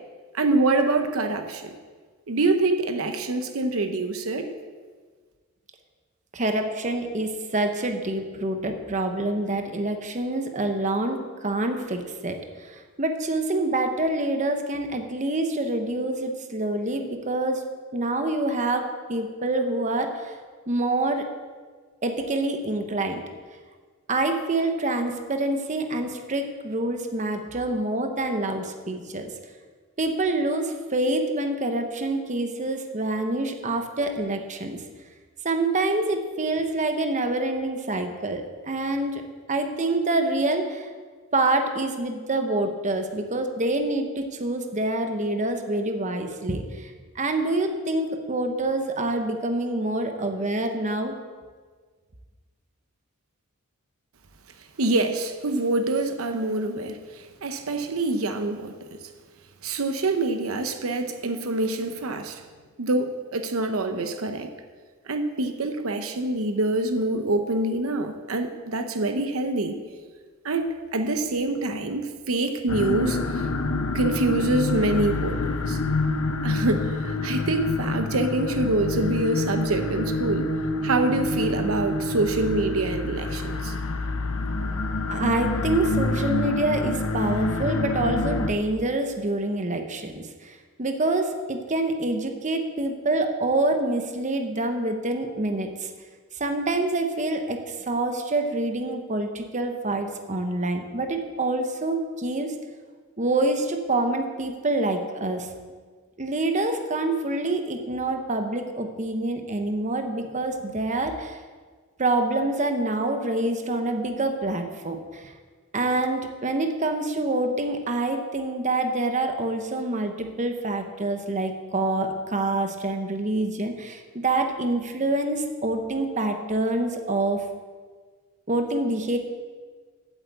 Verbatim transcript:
And what about corruption? Do you think elections can reduce it? Corruption is such a deep rooted problem that elections alone can't fix it. But choosing better leaders can at least reduce it slowly because now you have people who are more ethically inclined. I feel transparency and strict rules matter more than loud speeches. People lose faith when corruption cases vanish after elections. Sometimes it feels like a never ending cycle, and I think the real part is with the voters because they need to choose their leaders very wisely. And do you think voters are becoming more aware now? Yes, voters are more aware, especially young voters. Social media spreads information fast, though it's not always correct. And people question leaders more openly now, and that's very healthy. And at the same time, fake news confuses many voters. I think fact checking should also be a subject in school. How do you feel about social media in elections? I think social media is powerful but also dangerous during elections because it can educate people or mislead them within minutes. Sometimes I feel exhausted reading political fights online, but it also gives voice to common people like us. Leaders can't fully ignore public opinion anymore because their problems are now raised on a bigger platform. And when it comes to voting, I think that there are also multiple factors like ca- caste and religion that influence voting patterns of voting behavior.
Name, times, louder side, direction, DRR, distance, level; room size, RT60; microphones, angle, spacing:
voice 1, 0.3-1.7 2.3-4.5 54.8-59.0 59.6-62.4 62.8-64.5 65.1-69.8 70.4-73.5 73.9-75.4 75.7-75.8 76.4-80.5 80.8-83.7, right 2 dB, 75° right, 7 dB, 0.8 m, -25 dB
voice 2, 6.3-17.6 17.9-20.4 20.7-21.3 22.0-23.2 24.1-29.3 30.0-34.8 35.4-39.2 39.5-40.9 41.3-46.9 47.1-51.2 85.1-95.9 96.4-102.5 103.2-105.5 106.2-111.4 112.0-115.3 115.7-127.5 128.5-129.2, right 2 dB, 35° right, 5 dB, 1.0 m, -26 dB
sound 1, 72.7-88.5, left 2 dB, 75° left, 0.9 m, -27 dB
8.2 x 8.2 x 8.1 m, 1.5 s
head